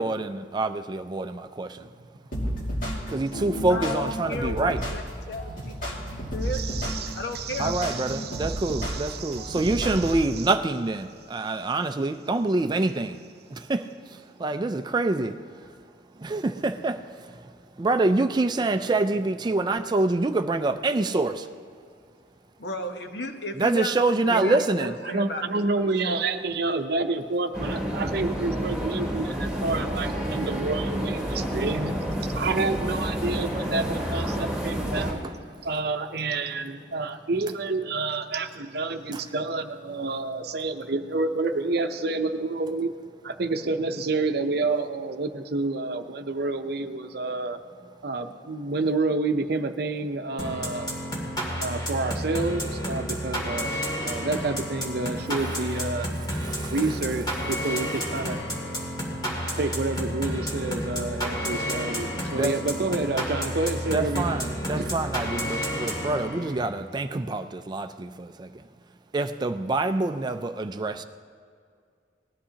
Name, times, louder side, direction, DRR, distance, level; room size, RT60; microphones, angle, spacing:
voice 1, 0.0-1.8 3.1-4.8 6.1-6.2 7.6-13.2 13.5-15.4 16.2-17.0 17.8-21.5 23.6-25.0 35.0-35.3 39.1-39.2 56.5-56.7 62.3-62.6 63.9-68.5 69.1-71.0, right 2 dB, 25° right, 9 dB, 0.4 m, -26 dB
sound 1, 2.3-10.3, equal, 50° left, 2.3 m, -32 dB
voice 2, 3.7-5.0 5.3-6.7 7.2-8.1 22.6-23.9 24.2-25.4 25.8-26.2, left 2 dB, 70° left, 4 dB, 1.1 m, -34 dB
voice 3, 6.5-10.2 24.3-35.2 35.6-42.9 43.2-47.6 48.0-50.9 51.6-53.8 54.0-56.1 56.7-58.4 59.5-64.8, right 3 dB, 60° right, 8 dB, 0.7 m, -29 dB
sound 2, 27.5-35.1, equal, 5° right, 3.6 m, -29 dB
sound 3, 50.4-66.7, equal, 25° left, 2.5 m, -31 dB
19.5 x 12.5 x 2.9 m, 2.2 s
head